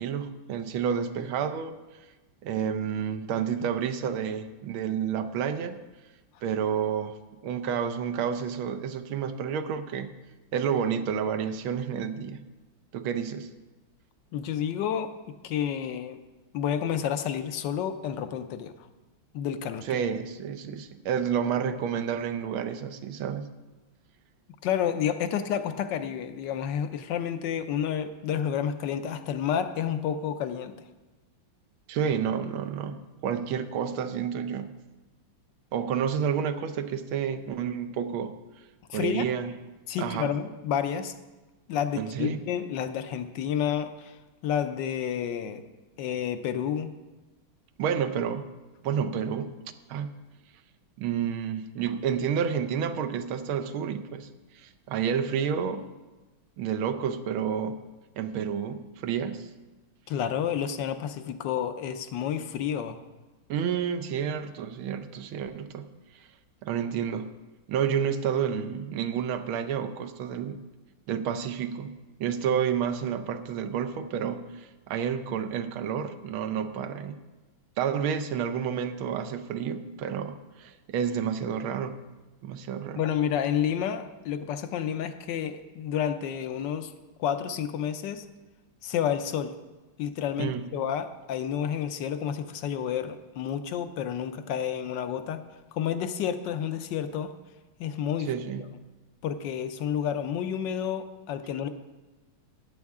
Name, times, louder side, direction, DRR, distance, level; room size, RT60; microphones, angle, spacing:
voice 1, 0.0-1.8 2.4-5.8 6.4-7.2 7.4-10.1 10.5-12.4 12.9-13.5 19.8-23.4 31.9-34.7 35.7-38.3 38.9-39.6 40.0-40.3 42.0-42.4 47.8-48.5 48.8-49.5 49.9-50.1 51.0-54.3 54.5-55.9 56.6-57.8 58.2-59.5 63.5-65.9 66.2-66.3 66.6-67.3 67.7-70.6 71.1-71.9 72.2-77.2 77.8-82.0 82.4-83.0 90.4-90.7 98.3-98.7, right 7 dB, 85° right, 10 dB, 1.6 m, -30 dB
voice 2, 14.3-15.1 15.4-16.2 16.5-18.7 19.3-20.0 24.6-30.8 38.9-39.3 39.9-41.1 41.7-44.2 44.4-45.6 46.0-46.9 60.1-63.0 83.0-86.9 87.2-88.2 88.8-89.5 90.0-95.5 95.7-97.3 97.8-98.6 99.2-101.7, left 9 dB, 70° left, 10 dB, 1.2 m, -30 dB
14.0 x 9.6 x 3.6 m, 1.2 s
omnidirectional pair, 2.2 m